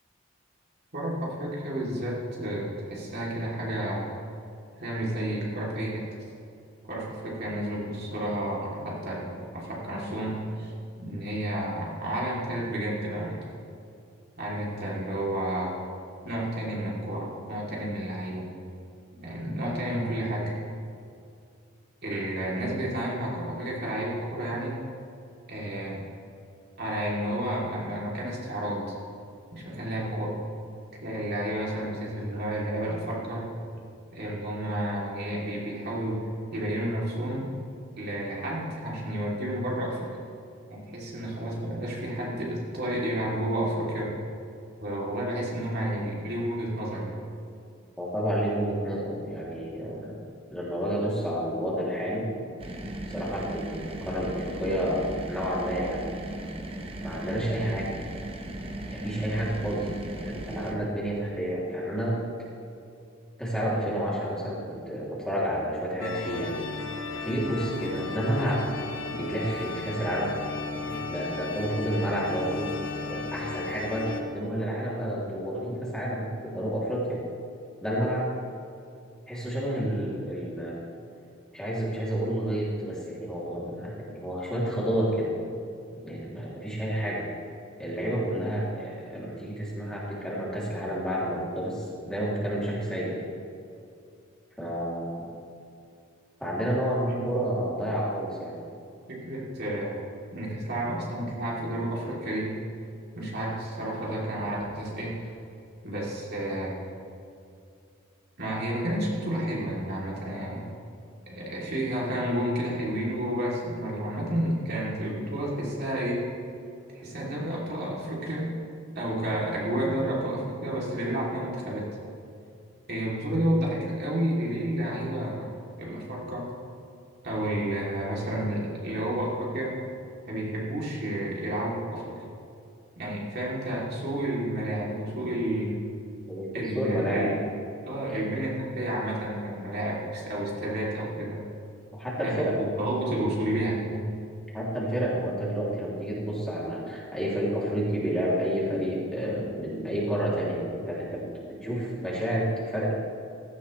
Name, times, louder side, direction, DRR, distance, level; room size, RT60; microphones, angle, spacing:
voice 1, 0.9-4.1 4.8-6.0 6.9-10.7 11.0-13.4 14.4-15.8 16.2-18.5 19.2-20.5 22.0-24.7 25.5-26.0 26.8-28.9 29.5-30.4 31.0-33.4 34.1-36.2 36.5-37.5 38.0-40.2 40.7-44.1 44.8-47.2 99.1-100.0 100.3-102.5 103.1-105.3 105.8-106.7 108.4-110.7 111.3-116.3 116.9-118.5 118.9-121.9 122.9-126.5 127.2-129.8 130.3-132.2 133.0-135.8 136.5-137.4 137.8-141.4 142.2-144.1, right 1 dB, 50° right, -5 dB, 3.2 m, -31 dB
voice 2, 48.0-50.1 50.5-52.3 53.1-56.1 57.0-57.9 58.9-59.9 60.3-62.2 63.4-66.5 67.2-68.6 69.1-70.3 70.8-72.7 73.0-77.2 77.8-78.3 79.3-80.8 81.5-85.3 86.0-87.2 87.8-93.2 94.6-95.3 96.4-98.5 136.3-137.3 138.1-138.2 141.9-142.6 144.5-152.9, equal, 5° left, -7 dB, 2.9 m, -30 dB
sound 1, 52.6-60.7, right 1 dB, 30° right, 1.0 m, -37 dB
sound 2, 66.0-74.2, left 3 dB, 65° left, 1.2 m, -35 dB
16.0 x 14.5 x 3.3 m, 2.5 s
head